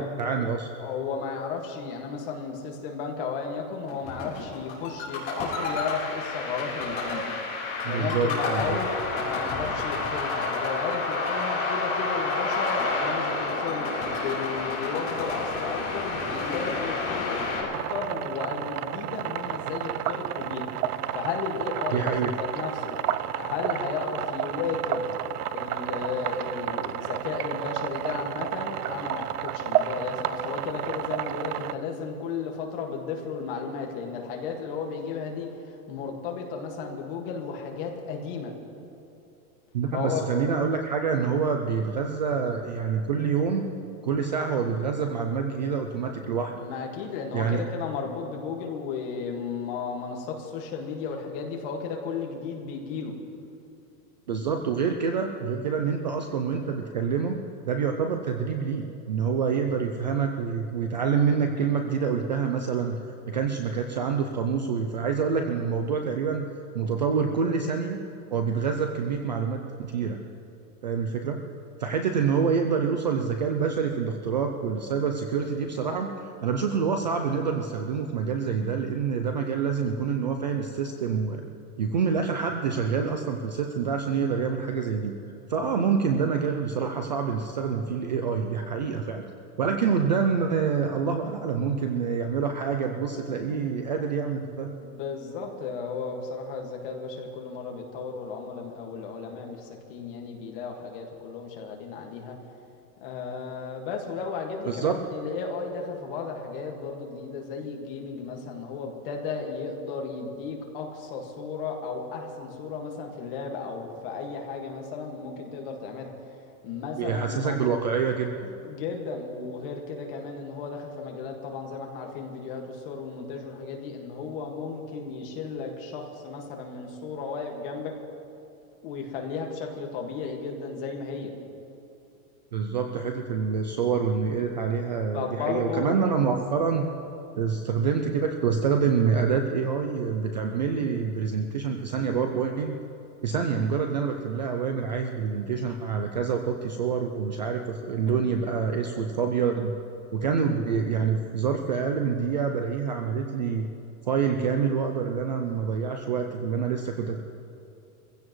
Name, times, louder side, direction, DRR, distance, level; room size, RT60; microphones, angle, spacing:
voice 1, 0.0-0.7 7.8-8.8 21.9-22.3 39.7-43.7 44.0-46.6 47.3-47.6 54.3-57.4 57.7-62.9 63.3-66.4 66.7-68.0 68.3-70.2 70.8-71.4 71.8-76.1 76.4-81.5 81.8-85.1 85.5-89.2 89.6-94.7 104.7-104.9 117.0-118.5 132.5-136.8 137.4-142.8 143.2-149.7 150.1-153.7 154.0-157.2, right 6 dB, 35° right, 4 dB, 0.4 m, -27 dB
voice 2, 0.8-7.5 7.9-25.1 25.5-38.5 39.9-40.2 46.5-53.2 85.6-85.9 94.8-102.3 103.0-116.1 116.6-117.7 118.6-127.9 128.8-131.3 135.1-136.2, left 5 dB, 35° left, 1 dB, 1.9 m, -34 dB
sound 1, 3.9-17.6, left 3 dB, 20° left, 3.7 m, -29 dB
sound 2, 17.7-31.7, right 12 dB, 80° right, 0.7 m, -31 dB
23.5 x 15.5 x 3.1 m, 2.6 s
supercardioid pair, 175°, 45 cm